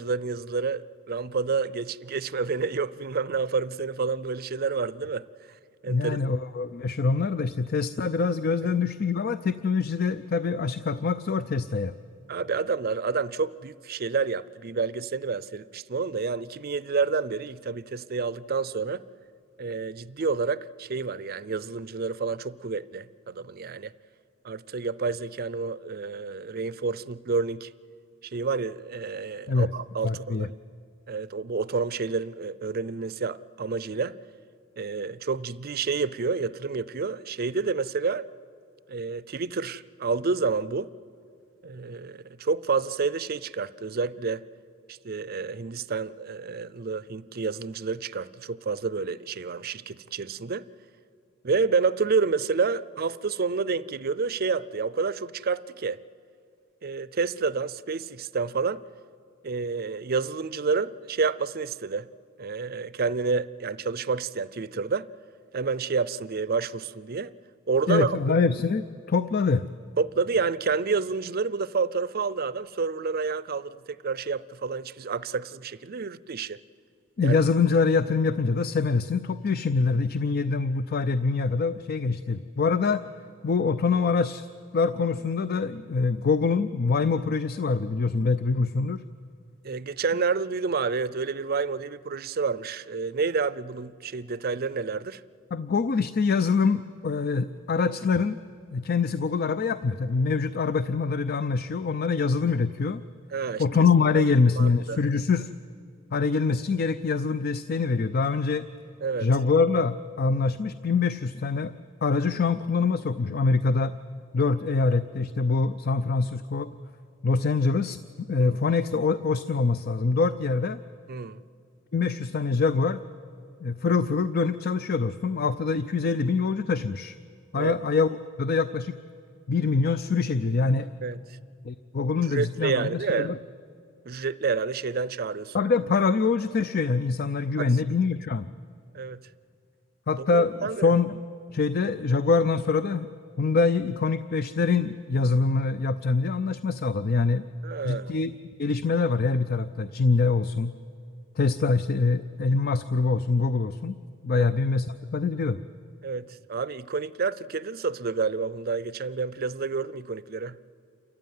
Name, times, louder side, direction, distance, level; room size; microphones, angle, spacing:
voice 1, 0.0-5.3 5.8-6.2 12.3-19.0 19.6-23.9 24.4-27.7 28.2-30.5 31.1-34.2 34.8-38.3 38.9-40.9 41.6-44.4 44.9-50.7 51.4-56.0 56.8-58.8 59.4-62.1 62.4-65.1 65.5-67.3 67.7-68.4 70.0-76.6 77.2-77.4 89.6-95.2 103.3-103.6 104.1-104.2 104.6-105.0 109.0-109.3 118.4-118.6 121.1-121.4 127.5-127.7 131.0-131.2 132.2-133.4 134.1-135.6 137.6-137.8 138.9-139.2 140.2-140.9 147.6-148.2 154.3-154.5 156.0-160.6, right 4 dB, 50° right, 0.5 m, -29 dB
voice 2, 5.9-11.9 29.5-29.7 30.0-30.5 67.9-69.7 77.2-83.0 83.4-84.5 84.7-89.0 95.5-98.4 98.7-103.0 103.6-105.5 106.1-108.7 109.2-111.7 112.0-114.0 114.3-116.7 117.2-118.0 118.3-120.8 121.9-123.0 123.6-127.2 127.5-128.1 128.4-128.9 129.5-130.9 131.6-133.4 135.5-138.5 140.1-141.1 141.5-143.1 143.4-147.4 147.8-148.3 148.6-150.7 151.4-154.0 154.2-154.9 155.1-155.6, left 4 dB, 50° left, 0.5 m, -24 dB
28.0 x 14.5 x 9.5 m
head